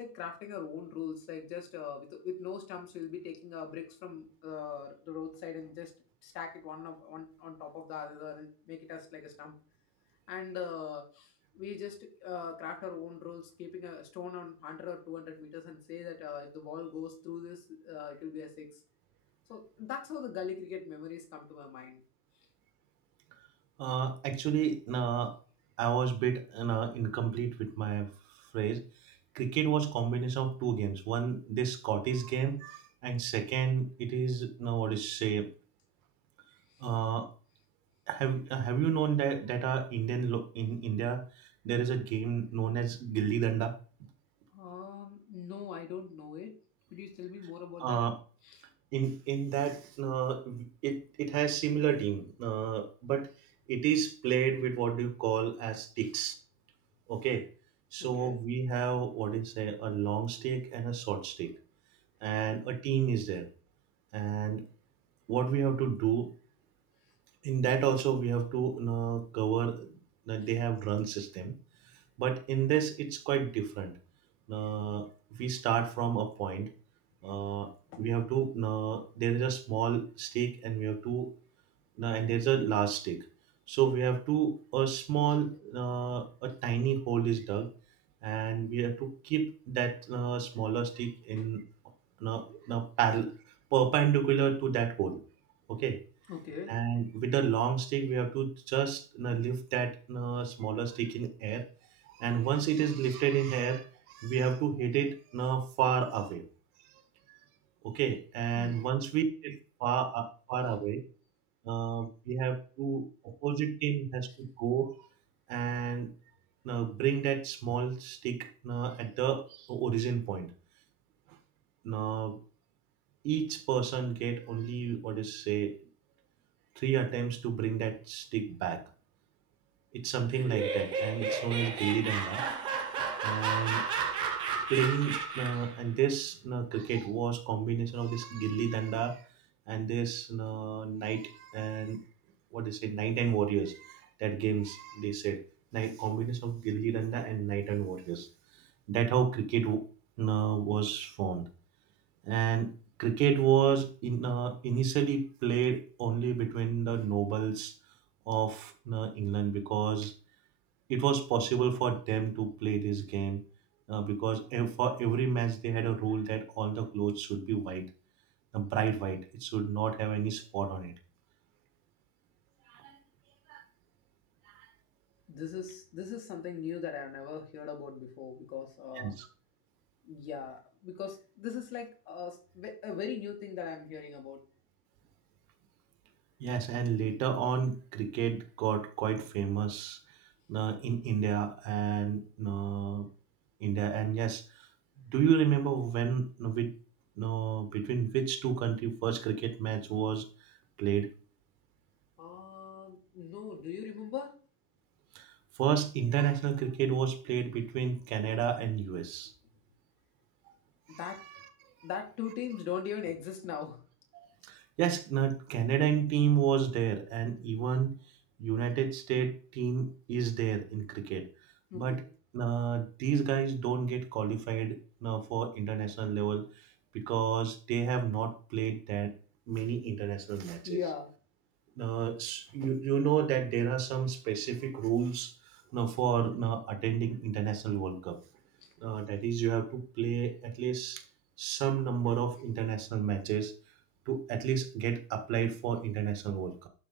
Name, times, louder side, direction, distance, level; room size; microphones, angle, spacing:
voice 1, 0.0-5.9 6.2-9.5 10.3-18.8 19.5-22.0 36.7-36.8 44.5-46.5 46.9-48.0 48.4-48.7 58.0-58.4 62.5-62.8 70.4-70.5 77.9-78.0 91.4-91.5 96.3-96.7 108.5-108.8 175.3-179.2 180.0-184.4 202.2-204.4 210.9-211.2 211.8-213.8 221.7-222.0 230.6-231.1 238.6-238.7, left 8 dB, 80° left, 3.1 m, -41 dB
voice 2, 23.8-25.3 25.8-28.1 28.5-35.5 36.8-37.3 38.1-43.7 47.8-48.2 48.9-53.3 53.7-56.4 57.1-57.5 57.9-61.5 62.2-63.5 64.1-64.6 65.3-66.3 67.4-69.9 70.3-71.6 72.2-73.9 74.5-76.7 77.2-77.7 78.0-81.3 82.0-83.2 83.7-87.7 88.2-91.6 92.2-93.3 93.7-95.2 95.7-96.0 96.7-101.7 102.1-106.4 107.3-107.4 107.8-109.5 109.8-111.0 111.6-113.1 113.4-115.1 115.5-116.1 116.6-120.5 121.8-122.4 123.2-125.8 126.7-128.8 129.9-132.4 133.2-134.2 134.7-139.2 139.7-142.0 142.5-145.4 145.7-148.3 148.9-149.8 150.2-151.4 152.2-152.7 153.0-157.7 158.3-160.1 160.9-163.4 163.9-167.9 168.5-170.9 172.7-173.0 173.5-173.6 174.5-174.7 179.0-179.3 186.4-190.0 190.5-193.1 193.6-194.6 195.1-196.7 197.2-200.2 200.8-201.1 205.1-209.3 210.9-211.4 214.1-217.9 218.4-221.3 221.7-222.0 222.3-226.4 226.9-229.1 229.5-230.8 231.8-238.2 238.8-241.0 241.4-243.5 244.1-246.7, right 9 dB, 65° right, 1.7 m, -31 dB
Laughter, 130.3-135.8, right 6 dB, 10° right, 0.3 m, -33 dB
12.0 x 4.7 x 4.1 m
supercardioid pair, 180°, 47 cm